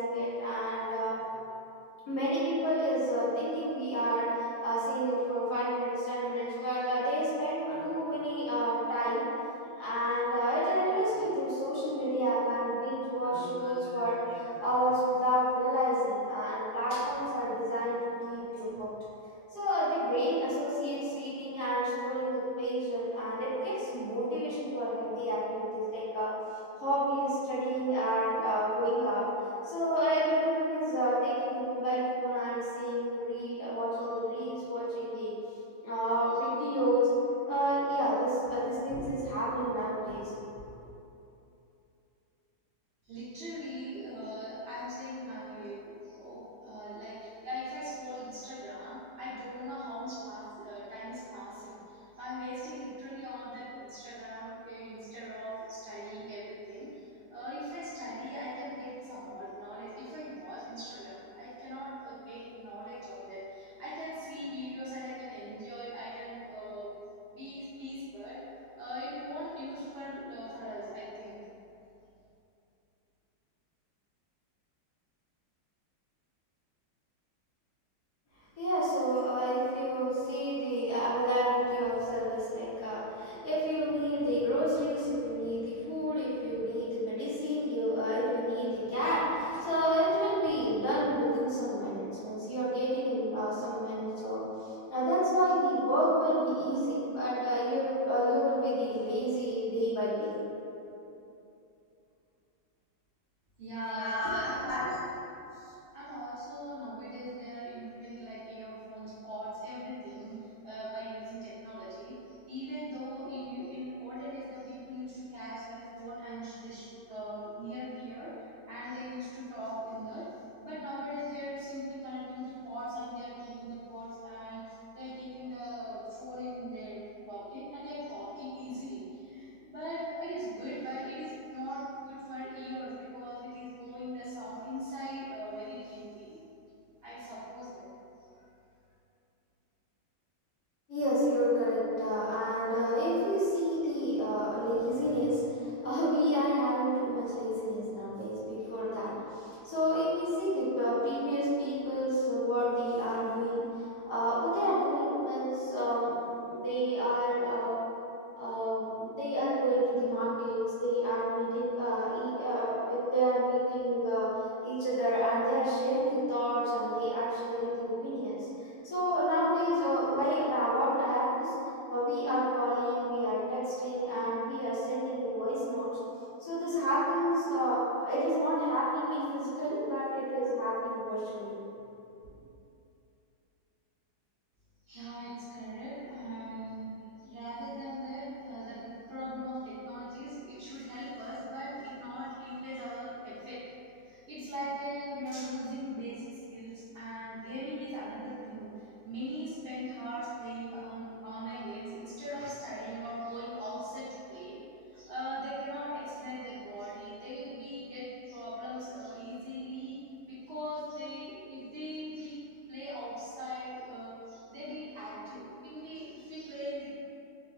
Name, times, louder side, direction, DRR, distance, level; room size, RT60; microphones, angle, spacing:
voice 1, 0.0-1.4 2.1-9.3 9.8-18.0 18.2-18.9 19.5-26.3 26.8-29.3 29.6-35.3 35.8-37.0 37.5-40.3 78.6-100.4 103.9-104.9 140.9-153.6 154.1-157.8 158.4-164.3 164.6-171.5 171.9-175.9 176.4-177.8 178.1-181.5, equal, 55° left, -10 dB, 1.7 m, -30 dB
voice 2, 43.0-66.9 67.3-68.4 68.7-71.4 103.6-104.9 105.5-136.4 137.0-137.9 184.9-193.6 194.0-204.6 204.9-210.0 210.2-212.4 212.7-216.9, equal, 85° right, -10 dB, 0.5 m, -41 dB
5.9 x 2.5 x 2.7 m, 2.8 s
omnidirectional pair, 2.2 m